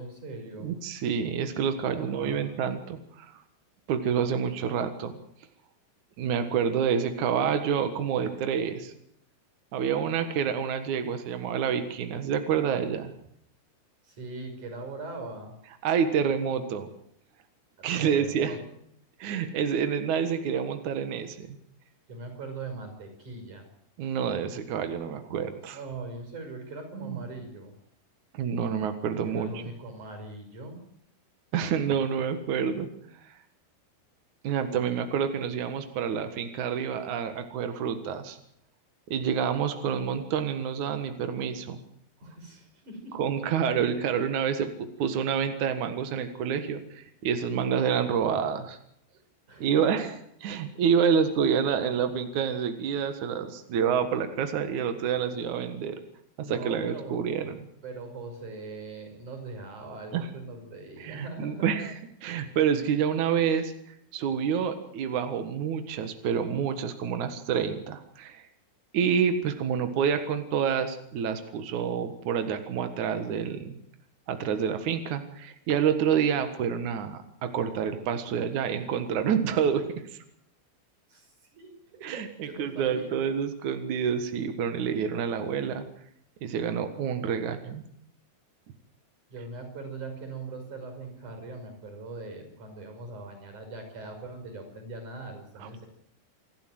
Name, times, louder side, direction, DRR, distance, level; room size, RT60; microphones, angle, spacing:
voice 1, 0.0-0.7 1.9-2.5 14.0-15.5 17.8-18.6 22.1-23.7 25.7-27.7 29.2-30.8 42.2-43.2 49.5-50.0 56.4-57.2 57.8-61.6 81.1-83.2 89.3-95.9, right 3 dB, 35° right, 5 dB, 6.7 m, -41 dB
voice 2, 0.6-3.4 3.9-5.1 6.2-8.9 9.7-13.1 15.8-16.9 17.8-18.6 19.2-21.6 24.0-25.8 27.0-27.2 28.3-29.6 31.5-32.9 33.2-33.3 34.4-38.4 39.1-41.8 43.1-44.7 45.0-48.8 49.6-50.1 50.4-55.9 56.5-57.5 60.1-60.3 61.0-61.9 62.2-63.7 64.1-68.4 68.9-73.8 74.3-80.2 82.0-85.8 86.4-87.8 95.6-95.7, right 7 dB, 70° right, 8 dB, 1.8 m, -28 dB
28.0 x 12.0 x 7.8 m, 0.70 s
omnidirectional pair, 6.0 m